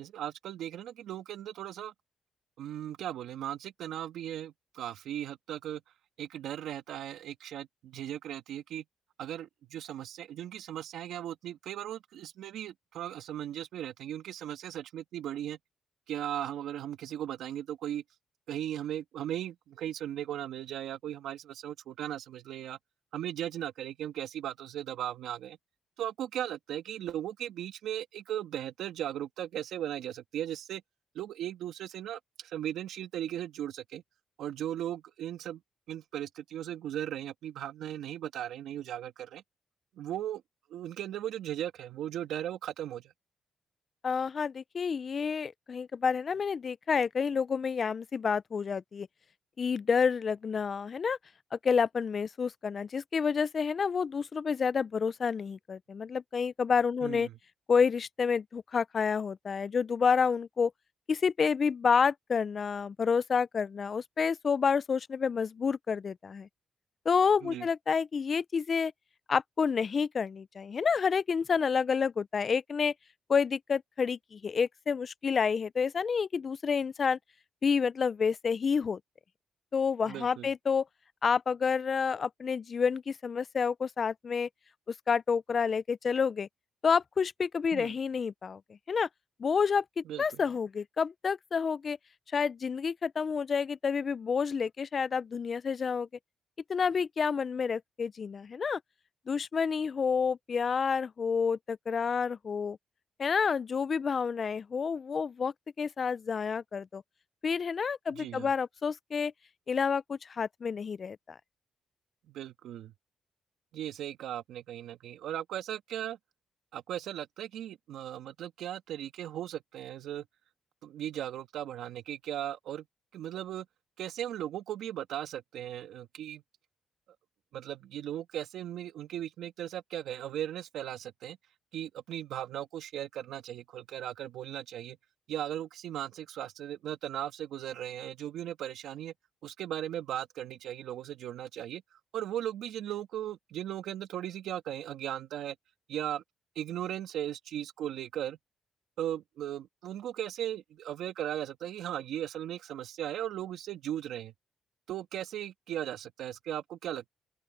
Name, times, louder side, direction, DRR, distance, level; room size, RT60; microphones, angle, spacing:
voice 1, 0.0-1.9 2.6-5.8 6.2-8.8 9.2-15.6 16.1-18.0 18.5-22.8 23.1-25.6 26.0-30.8 31.1-34.0 34.4-35.6 35.9-39.4 39.9-40.4 40.7-43.1 57.0-57.4 67.4-67.7 80.0-80.5 87.7-87.9 90.0-90.4 108.1-108.5 112.3-112.9 113.7-116.2 116.7-120.3 120.8-122.9 123.1-123.7 124.0-126.4 127.5-131.4 131.7-135.0 135.3-139.1 139.4-141.8 142.1-145.6 145.9-146.2 146.6-148.4 149.0-154.3 154.9-157.1, right 11 dB, 80° right, 2.5 m, -37 dB
voice 2, 44.0-49.1 49.6-51.2 51.5-57.3 57.7-60.7 61.1-66.5 67.1-68.9 69.3-72.9 73.3-77.2 77.6-79.0 79.7-80.8 81.2-84.5 84.9-86.5 86.8-88.6 88.9-89.1 89.4-92.0 92.3-96.1 96.7-98.8 99.3-102.8 103.2-107.0 107.4-109.3 109.7-111.4, left 6 dB, 50° left, 0.6 m, -29 dB
open air
supercardioid pair, 55°, 0 cm